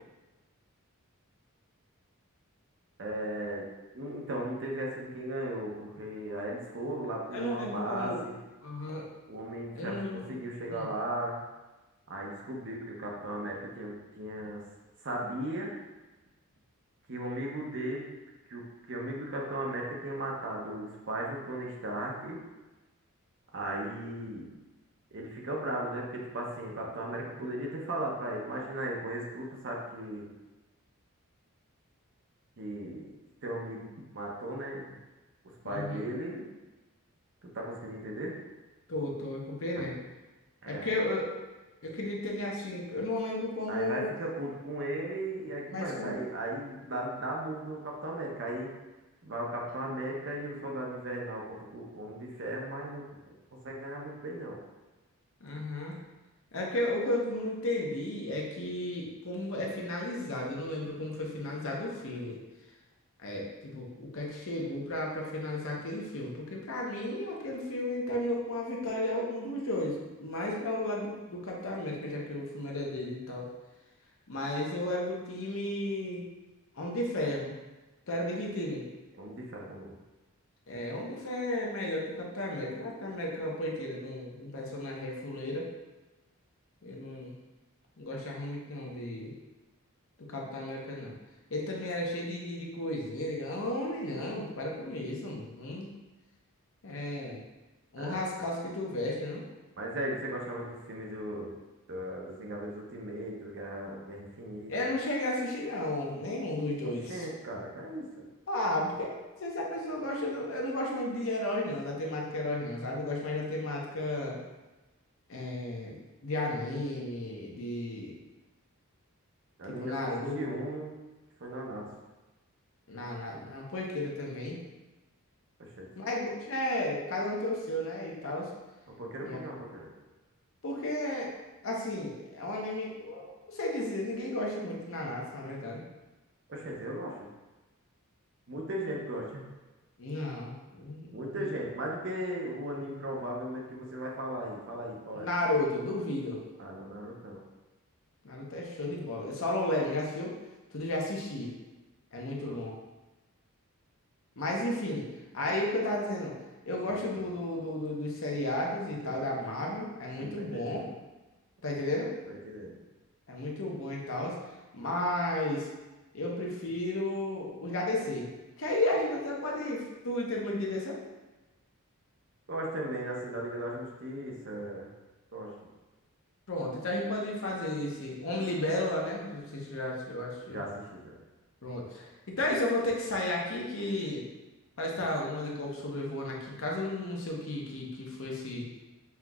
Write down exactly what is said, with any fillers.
É, não- então, não teve essa de quem ganhou, porque aí eles foram lá Eu comer não uma lembro base, como. Aham. o Eu Homem-de-Ferro não. conseguiu chegar Hum. lá, aí descobriu que o Capitão América tinha, tinha- sabia que o amigo dele, que o, que o amigo do Capitão América tinha matado os pais do Tony Stark. Aí ele fica bravo, né? Porque, tipo assim, o Capitão América poderia ter falado pra ele: imagina aí, conheço tudo, sabe que, que teu amigo matou, né? Os pais Uhum. dele. Tu tá conseguindo entender? Tô, tô compreendendo. É porque eu, É. eu, eu queria entender assim, eu não lembro Aí vai como. fica puto com ele e aí Mas começa. Aí, como. aí dá, dá burro no Capitão América. Aí vai o Capitão América e o Soldado Invernal contra o Homem de Ferro, mas não consegue ganhar muito bem, não. Aham. É porque o que eu não entendi é que como é finalizado, eu não lembro como foi finalizado o filme. É, tipo, o que é que chegou pra, pra finalizar aquele filme? Porque pra mim, aquele filme terminou com a vitória de algum dos dois. Mais para o lado do, do Capitão América, já que o filme era dele e tal. Mas eu era do time Homem de Ferro. Tu era de que time? Homem de Ferro também. É, Homem de Ferro é melhor que o Capitão América. O Capitão América é uma poeteira, um, um personagem é fuleira. Eu não, não gostava muito não de, do Capitão América, não. Ele também era cheio de, de coisinha. Ele, não, homem, não, para com isso, mano. Hum, é, honra as calças que tu veste, não? Mas aí, você gostava dos filmes do, do, dos Vingadores Ultimate, do Guerra, Guerra Eu Infinita? não cheguei a assistir, não, nenhum dos dois. Gente, cara, que é isso? Ah, porque se a pessoa gosta, do- eu não gosto muito de herói, não, da temática herói, não, sabe? Eu gosto mais da temática é, de anime, de tipo Eu já assisti Naruto, um que foi na Natsu. na, na, na Poiqueira também. Achei. Mas é, cada um tem o seu, né? E tal. Um pouquinho por não, porque. Porque, assim, é um anime. Não sei dizer, ninguém gosta muito de Naruto, na verdade. Achei, eu gosto. Muita gente gosta. Não. Muita gente. Mais do que o anime provavelmente que você vai falar aí. Fala aí, qual é? Naruto, duvido. Ah, não, não, não. Naruto é show de bola. Solo Leveling, já assistiu? Tudo já assisti. É muito bom. Mas enfim, aí o que eu tava dizendo, eu gosto do, do- do- do- dos seriados e tal da Marvel, é muito bom. Tá entendendo? Vai dizer. É muito bom e tal, mas eu prefiro os da D C. Que aí a gente pode. Tu entende muito de D C? Gosto também da Cidade da Justiça. Gosto. Pronto, então a gente pode fazer esse Homem Libélula, né? Não sei se já assistiu, eu acho. Já assisti, já. Pronto. Então é isso, eu vou ter que sair aqui que parece que tá um helicóptero sobrevoando aqui em casa, eu não sei o que, que, que foi esse,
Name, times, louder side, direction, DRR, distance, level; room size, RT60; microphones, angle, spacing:
voice 1, 3.0-3.7 3.9-8.4 9.3-10.0 10.3-11.4 12.1-14.6 15.0-15.7 17.1-18.1 18.5-18.6 18.9-22.4 23.5-24.5 25.1-30.3 32.6-33.1 33.4-33.9 34.1-34.9 35.6-36.5 37.4-38.3 40.6-41.1 43.7-48.7 49.2-53.0 53.6-54.6 79.2-79.9 98.0-98.2 99.8-101.5 101.9-104.9 106.8-108.1 119.6-120.9 121.4-121.9 125.6-125.9 128.9-129.9 136.5-137.3 138.5-139.4 141.1-145.3 146.6-147.4 152.4-152.6 156.8-157.0 158.9-159.3 160.2-160.9 162.3-162.8 172.5-174.9 175.3-175.5 180.5-181.2, right 1 dB, 55° right, -1 dB, 0.8 m, -37 dB
voice 2, 7.3-8.2 8.6-9.1 9.7-10.3 10.7-10.9 35.6-36.1 38.9-40.0 40.7-41.3 41.8-44.1 45.7-46.2 55.4-56.0 56.5-62.4 63.2-73.5 74.3-76.3 76.7-77.6 78.1-78.8 80.7-85.7 86.8-87.3 88.0-89.3 90.3-91.1 91.5-95.9 96.8-97.4 97.9-99.4 104.7-107.3 108.5-109.1 109.4-114.4 115.3-118.1 119.8-120.5 122.9-124.6 126.0-128.5 129.2-129.4 130.6-131.3 131.6-135.8 140.0-141.5 145.1-146.4 148.2-150.4 150.7-151.5 152.1-152.8 154.4-155.0 155.3-156.3 156.7-160.9 161.6-162.1 163.3-164.4 164.7-165.7 166.1-168.3 168.6-171.0 176.5-180.6 181.6-182.1 182.4-184.2 184.8-188.7, left 1 dB, 60° left, -2 dB, 0.8 m, -33 dB
5.6 x 2.8 x 2.4 m, 1.1 s
head